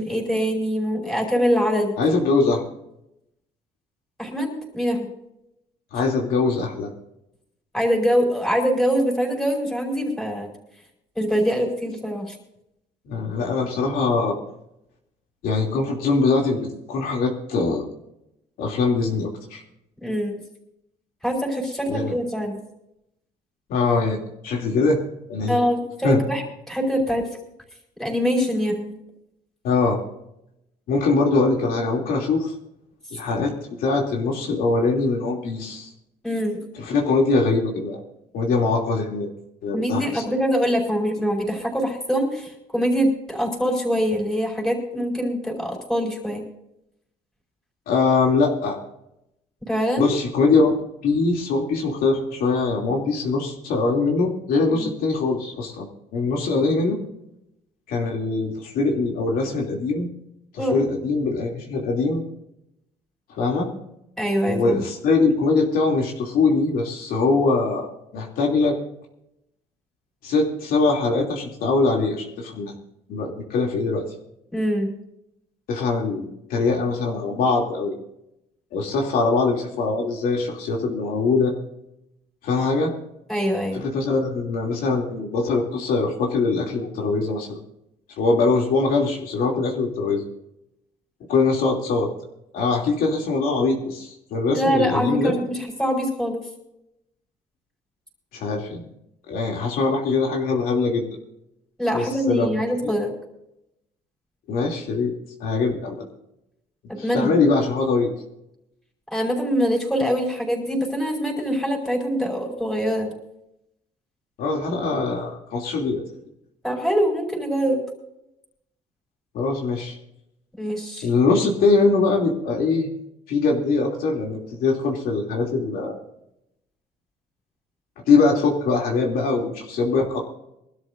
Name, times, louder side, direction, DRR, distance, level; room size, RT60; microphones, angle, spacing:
voice 1, 0.0-1.9 4.2-5.1 7.7-10.5 11.1-12.4 20.0-20.4 21.2-22.6 25.5-26.4 26.7-27.2 28.0-29.0 36.2-36.6 39.7-46.5 49.7-50.1 54.7-54.9 60.6-60.8 64.2-64.8 74.5-75.0 83.3-83.8 94.5-96.4 101.8-103.1 106.9-107.3 109.1-113.1 116.6-117.8 120.6-121.1, equal, 5° left, 0 dB, 5.0 m, -23 dB
voice 2, 2.0-2.6 5.9-6.9 13.1-14.4 15.4-17.9 18.6-19.6 21.9-22.1 23.7-24.2 24.4-25.0 25.3-25.6 26.0-26.2 29.6-30.0 30.9-32.5 33.1-33.5 33.8-35.9 36.7-38.0 38.3-39.3 39.6-40.2 47.9-48.8 50.0-50.7 51.0-55.9 56.1-57.0 57.9-60.1 60.5-62.2 63.3-63.7 64.4-67.9 68.1-68.8 70.2-72.7 73.1-74.0 75.7-78.0 78.7-81.5 82.4-82.9 83.7-87.6 88.2-90.2 91.3-92.1 92.5-95.3 98.3-98.8 99.3-101.0 101.9-102.5 102.8-102.9 104.5-105.1 105.4-106.0 107.0-108.1 114.4-116.0 119.3-120.0 121.0-122.9 123.3-126.0 128.1-130.2, left 3 dB, 75° left, 0 dB, 2.9 m, -22 dB
24.0 x 13.0 x 2.6 m, 0.84 s
cardioid pair, 130°, 15 cm